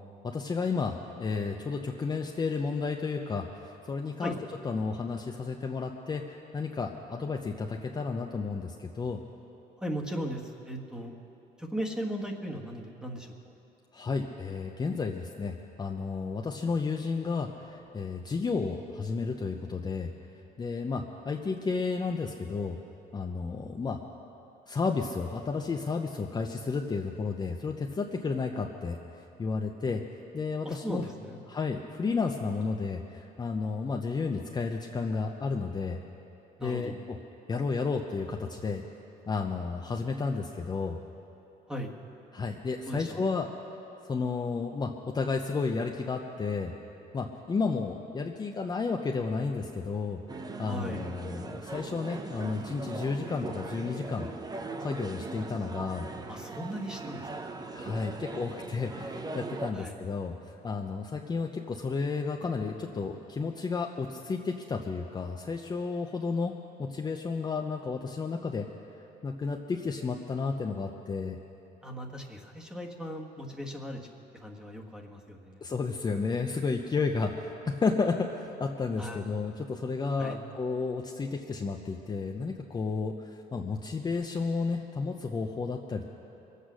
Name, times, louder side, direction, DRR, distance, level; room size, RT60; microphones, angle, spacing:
voice 1, 0.2-4.3 4.6-9.2 13.9-20.1 20.6-22.8 23.1-24.0 24.7-29.0 29.4-30.0 30.3-31.0 31.5-36.0 36.6-36.9 37.5-38.8 39.3-41.0 42.3-43.5 44.1-46.7 47.1-50.2 50.6-54.3 54.8-56.1 57.7-60.4 60.6-66.5 66.8-68.7 69.2-71.4 75.6-86.0, left 4 dB, 25° left, 2 dB, 0.7 m, -32 dB
voice 2, 9.8-11.1 11.6-13.3 30.6-31.4 36.6-37.0 41.7-41.9 42.8-43.2 50.7-51.1 56.3-57.3 59.7-59.9 71.8-74.1 74.4-75.7 79.0-79.3 80.2-80.4, equal, 5° right, 1 dB, 1.5 m, -37 dB
sound 1, 50.3-59.7, right 3 dB, 20° right, 0.7 m, -40 dB
22.0 x 8.3 x 6.3 m, 3.0 s
cardioid pair, 110°, 17 cm